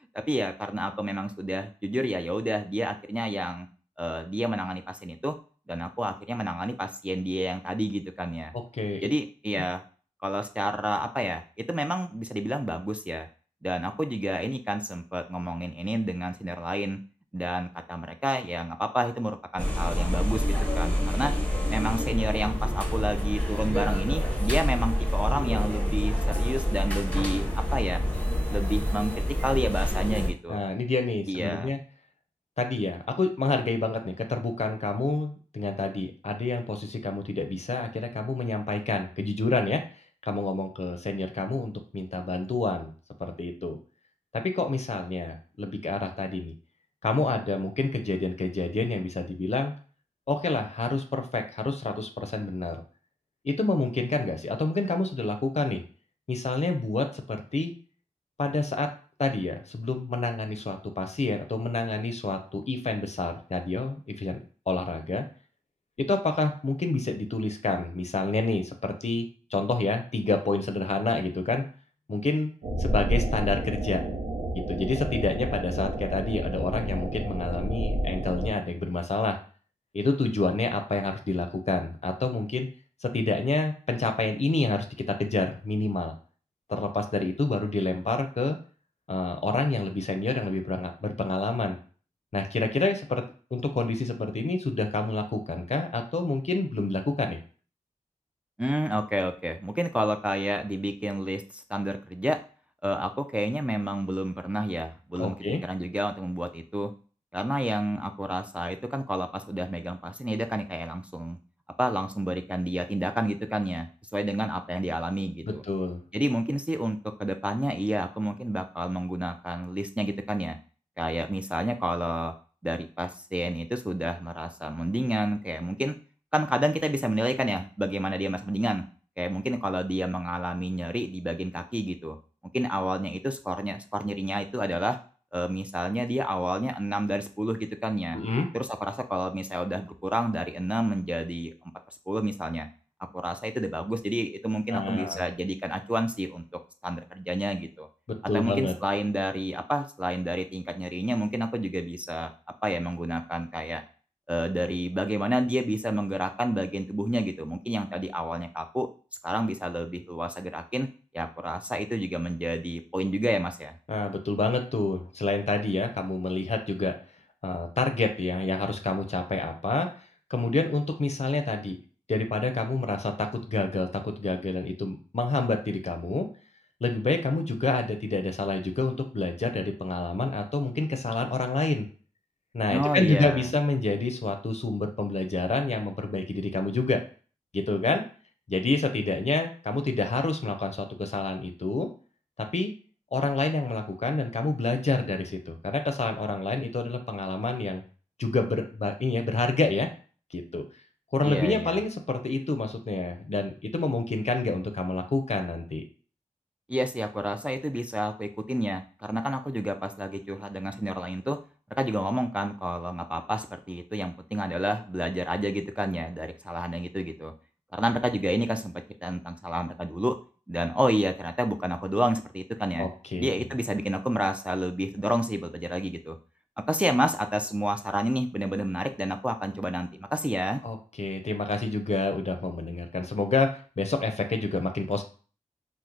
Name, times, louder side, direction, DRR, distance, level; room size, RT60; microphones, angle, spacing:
voice 1, 0.1-3.7 4.0-5.4 5.7-8.5 9.0-9.8 10.2-13.3 13.6-17.0 17.3-20.4 20.7-21.3 21.7-28.0 28.5-29.1 29.4-30.6 31.3-31.7 98.6-102.4 102.8-105.4 105.6-106.9 107.3-111.4 111.8-115.6 116.1-120.6 121.0-122.3 122.6-125.9 126.3-128.8 129.2-132.2 132.5-135.0 135.3-138.2 138.5-141.5 142.1-142.7 143.1-146.4 146.8-147.9 148.3-152.3 152.6-153.8 154.3-158.9 159.2-160.9 161.1-163.7 182.7-183.5 201.2-201.8 206.7-211.4 211.8-217.3 217.7-220.1 220.5-222.9 223.2-226.2 226.7-230.6, equal, 10° right, 6 dB, 0.3 m, -30 dB
voice 2, 8.5-9.1 30.5-31.8 32.6-39.8 40.2-42.9 43.2-43.8 44.3-46.5 47.0-49.7 50.3-52.8 53.4-55.8 56.3-57.7 58.4-58.9 59.2-64.4 64.7-65.3 66.0-69.3 69.5-71.6 72.1-72.5 72.8-74.0 74.5-79.4 79.9-82.7 83.0-86.1 86.7-88.6 89.1-91.8 92.3-93.2 93.5-97.4 105.2-105.6 115.4-116.0 138.1-138.5 144.7-145.2 148.1-148.7 163.9-167.0 167.4-169.9 170.3-171.8 172.1-176.3 176.8-181.9 182.5-187.0 187.5-188.0 188.5-191.9 192.5-192.7 193.1-197.8 198.2-199.9 200.3-200.6 201.1-205.8 222.8-223.5 230.6-235.0, left 3 dB, 55° left, 7 dB, 0.5 m, -28 dB
sound 1, 19.6-30.3, equal, 10° left, 0.7 m, -27 dB
sound 2, 72.6-78.5, right 1 dB, 80° right, 0.6 m, -30 dB
3.0 x 2.0 x 3.7 m, 0.39 s
wide cardioid pair, 45°, 14 cm